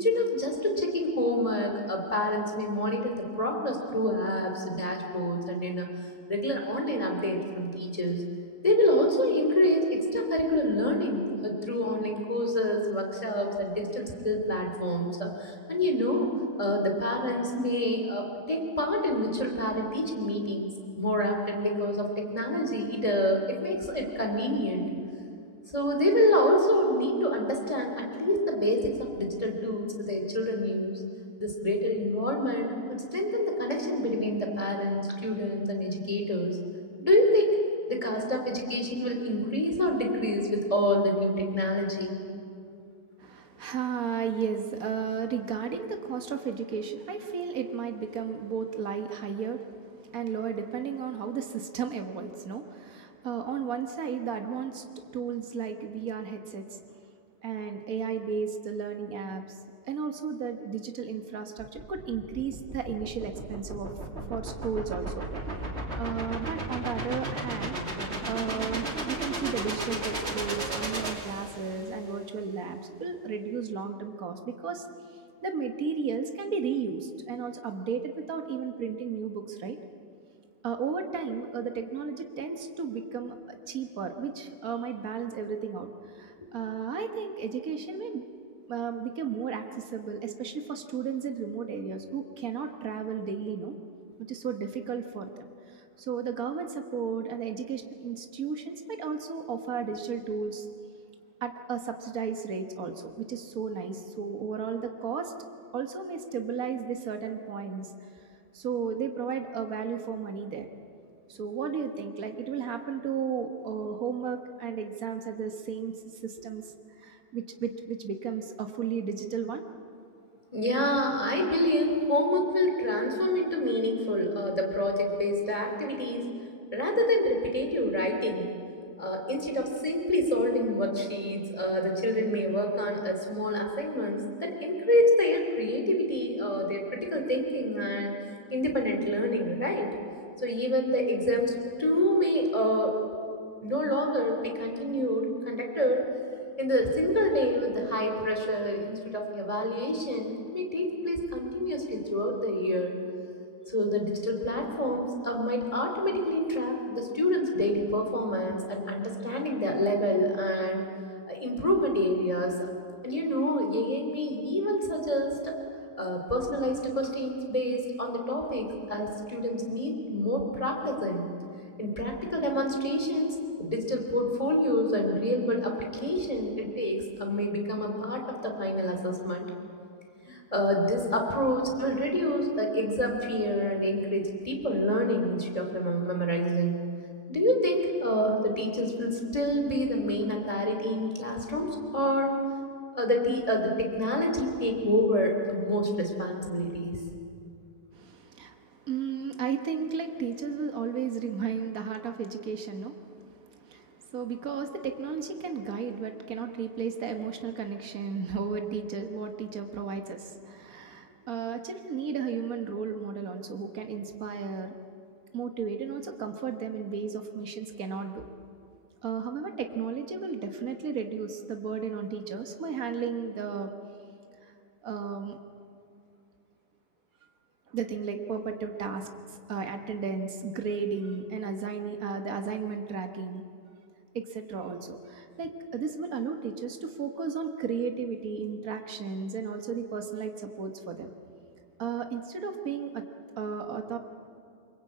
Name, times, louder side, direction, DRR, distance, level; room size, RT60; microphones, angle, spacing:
voice 1, 0.0-5.9 6.3-8.2 8.6-16.3 16.6-24.9 25.7-31.0 31.4-36.6 37.0-37.6 37.9-42.2 86.4-86.5 120.5-126.3 126.7-128.5 129.0-138.1 138.5-139.9 140.4-143.0 143.6-146.0 146.6-152.9 153.7-160.8 161.3-162.7 163.0-165.6 166.0-171.3 171.8-179.5 180.2-186.8 187.3-192.3 192.9-197.0, left 1 dB, 20° left, 2 dB, 3.2 m, -27 dB
voice 2, 43.2-56.8 57.4-59.6 59.9-65.6 66.0-74.9 75.4-79.8 80.6-88.2 88.7-93.8 94.3-100.7 101.4-105.3 105.7-107.9 108.5-110.7 111.3-119.6 197.9-214.7 215.3-218.3 219.0-223.7 224.4-224.5 224.8-225.4 227.7-233.4 234.1-241.1 241.8-243.0 243.4-244.0, right 6 dB, 60° right, 6 dB, 1.8 m, -34 dB
sound 1, 61.6-71.9, right 1 dB, 40° right, 2.8 m, -35 dB
24.0 x 22.5 x 8.5 m, 2.5 s
omnidirectional pair, 1.8 m